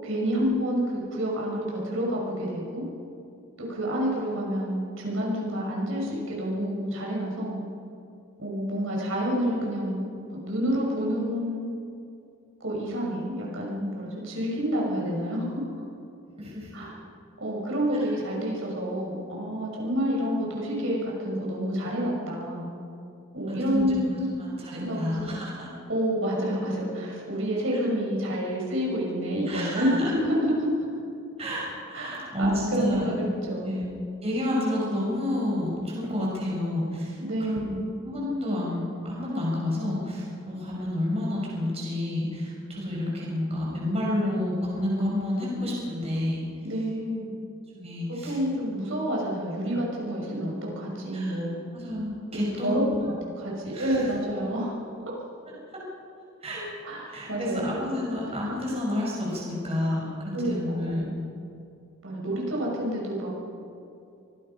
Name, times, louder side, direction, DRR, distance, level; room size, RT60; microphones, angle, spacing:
voice 1, 0.0-2.9 3.6-7.6 8.4-11.6 12.6-15.7 16.7-17.0 17.4-22.7 23.3-24.3 24.7-25.4 25.9-30.7 31.9-33.8 37.2-37.9 46.6-47.3 48.2-51.6 52.3-53.1 53.4-54.7 55.1-55.2 56.8-57.8 60.3-60.6 60.9-61.0 62.0-63.4, equal, 65° right, -3 dB, 6.0 m, -29 dB
voice 2, 16.4-16.7 17.9-18.1 23.5-24.1 24.4-25.7 27.7-27.8 29.4-30.1 31.4-33.1 33.6-33.9 34.2-37.6 38.0-46.4 47.7-48.4 51.1-51.5 51.7-52.9 53.7-54.0 55.7-55.8 56.4-56.7 57.0-61.1, left 1 dB, 30° right, -4 dB, 5.7 m, -30 dB
25.0 x 20.0 x 5.6 m, 2.5 s
head